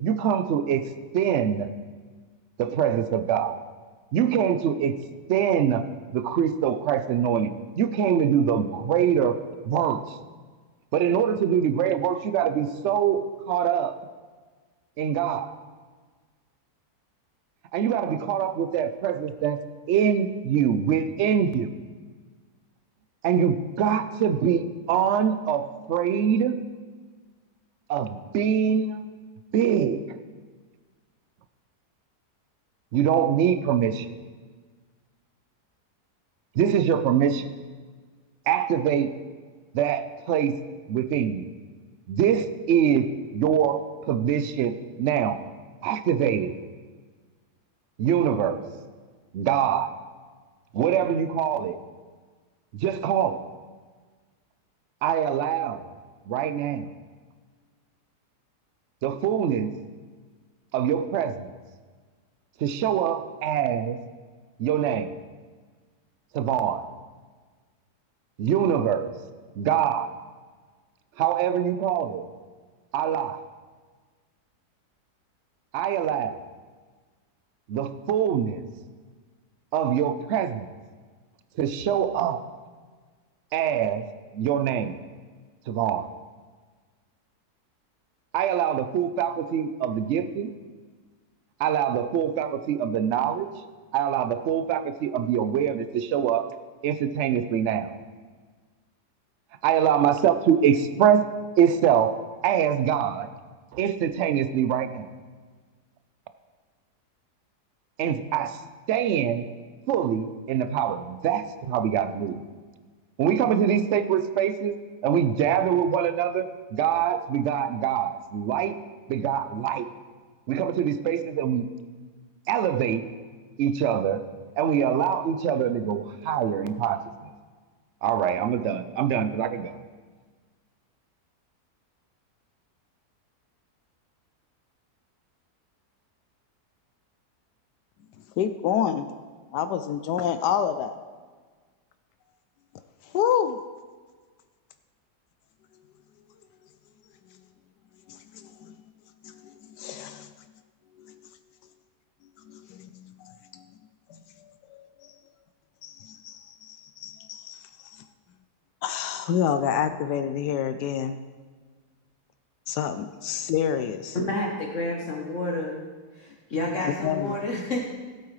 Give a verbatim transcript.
You come to extend the presence of God. You came to extend the Christo Christ anointing. You came to do the greater works. But in order to do the greater works, you got to be so caught up in God. And you got to be caught up with that presence that's in you, within you. And you got to be unafraid of being big. You don't need permission. This is your permission. Activate that place within you. This is your position now. Activate it. Universe, God, whatever you call it, just call it. I allow right now the fullness of your presence to show up as your name, Tavon, universe, God, however you call it, Allah. I allow the fullness of your presence to show up as your name, Tavon. I allow the full faculty of the gifting. I allow the full faculty of the knowledge. I allow the full faculty of the awareness to show up instantaneously now. I allow myself to express itself as God instantaneously right now. And I stand fully in the power. That's how we got to move. When we come into these sacred spaces and we gather with one another, gods begot gods, light begot light. We come into these spaces and we elevate each other and we allow each other to go higher in consciousness. All right, I'm done. I'm done because I can go. Keep going. I was enjoying all of that. Woo! We all got activated here again. Something serious. I might have to grab some water. Y'all got some water?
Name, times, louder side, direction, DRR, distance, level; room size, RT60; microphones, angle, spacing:
voice 1, 0.0-1.7 2.6-3.6 4.1-5.0 5.3-5.8 6.1-9.4 9.6-10.2 10.9-14.0 15.0-15.5 17.7-19.6 19.9-21.7 23.2-26.6 27.9-29.0 29.5-30.0 32.9-34.1 36.5-37.5 38.5-39.1 39.7-40.6 40.9-41.5 42.1-45.4 45.8-46.6 48.0-48.6 49.3-49.9 50.7-51.8 52.8-53.4 55.0-55.9 56.3-56.9 59.0-59.7 60.7-61.5 62.6-64.0 64.6-65.1 66.3-66.8 68.4-69.1 69.6-70.1 71.2-72.2 72.9-73.4 75.7-76.4 77.7-78.6 79.7-80.7 81.6-82.4 83.5-84.0 84.3-84.9 85.7-86.1 88.3-90.5 91.6-93.5 93.9-96.5 96.8-97.9 99.6-101.3 101.6-102.1 102.4-103.3 103.7-105.1 108.0-108.6 108.9-109.5 109.9-112.4 113.2-114.7 115.0-118.8 119.1-119.9 120.5-121.7 122.5-123.0 123.6-124.2 124.6-127.0 128.0-129.8, right 9 dB, 60° right, 11 dB, 0.7 m, -24 dB
voice 2, 138.4-139.1 139.5-141.0 143.0-143.6 148.1-148.7 149.2-150.3 151.0-151.2 152.5-153.7 154.1-155.1 155.8-158.0 158.8-161.2 162.7-164.2 166.7-167.4, left 9 dB, 85° left, 10 dB, 1.2 m, -29 dB
voice 3, 164.1-165.8 166.5-167.9, left 1 dB, 50° left, -1 dB, 1.3 m, -29 dB
18.0 x 8.4 x 3.2 m, 1.5 s
omnidirectional pair, 1.7 m